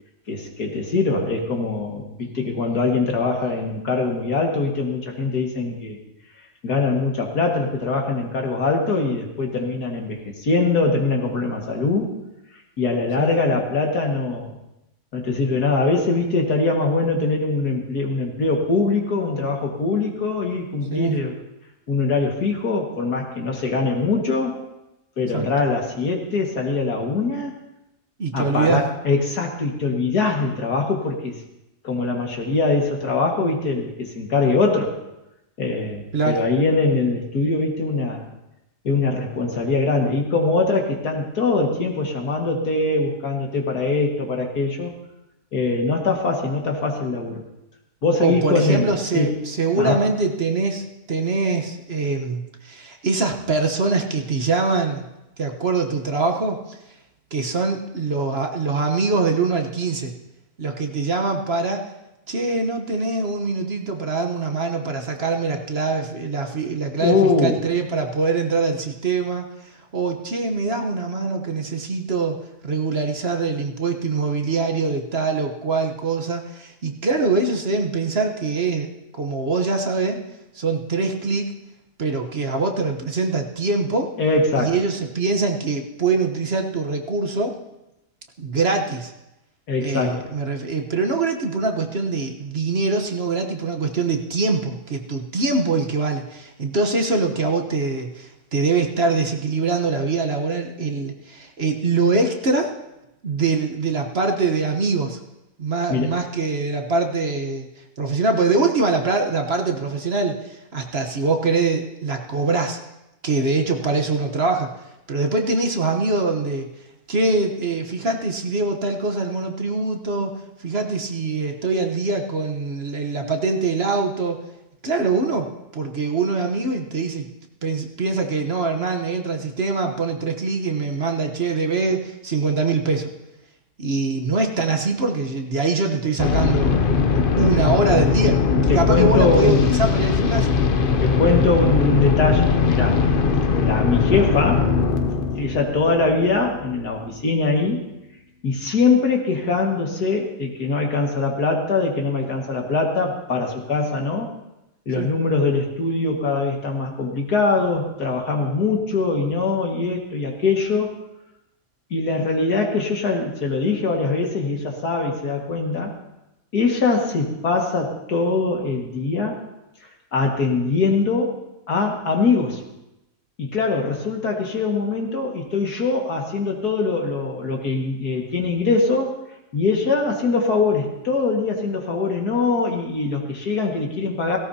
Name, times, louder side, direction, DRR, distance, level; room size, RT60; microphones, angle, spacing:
voice 1, 0.3-6.0 6.6-12.1 12.8-14.5 15.1-21.3 21.9-24.6 25.2-27.5 28.3-31.4 31.8-35.0 35.6-38.3 38.8-44.9 45.5-47.4 48.0-49.4 49.8-50.0 67.0-67.7 84.2-84.8 89.7-90.3 105.9-106.1 138.7-139.9 141.0-143.0 143.6-144.7 145.3-147.8 148.4-154.3 154.9-160.9 161.9-165.9 166.5-169.4 170.1-172.6 173.4-179.2 179.5-184.4, left 3 dB, 90° left, 1 dB, 2.4 m, -22 dB
voice 2, 28.2-28.8 36.1-36.4 48.2-55.0 55.4-56.8 57.3-60.1 60.6-61.9 62.3-69.5 69.9-72.4 72.6-78.9 79.2-80.2 80.5-81.6 82.0-84.1 84.6-87.5 88.4-89.1 89.8-102.7 103.2-105.2 105.6-107.7 108.0-112.8 113.2-114.7 115.1-116.7 117.1-124.4 124.8-127.3 127.6-133.1 133.8-136.9 137.4-140.6 155.0-155.1, right 3 dB, 45° right, 3 dB, 1.3 m, -23 dB
sound 1, 136.2-146.9, left 5 dB, 45° left, 0.7 m, -20 dB
17.0 x 17.0 x 2.8 m, 0.91 s
omnidirectional pair, 1.6 m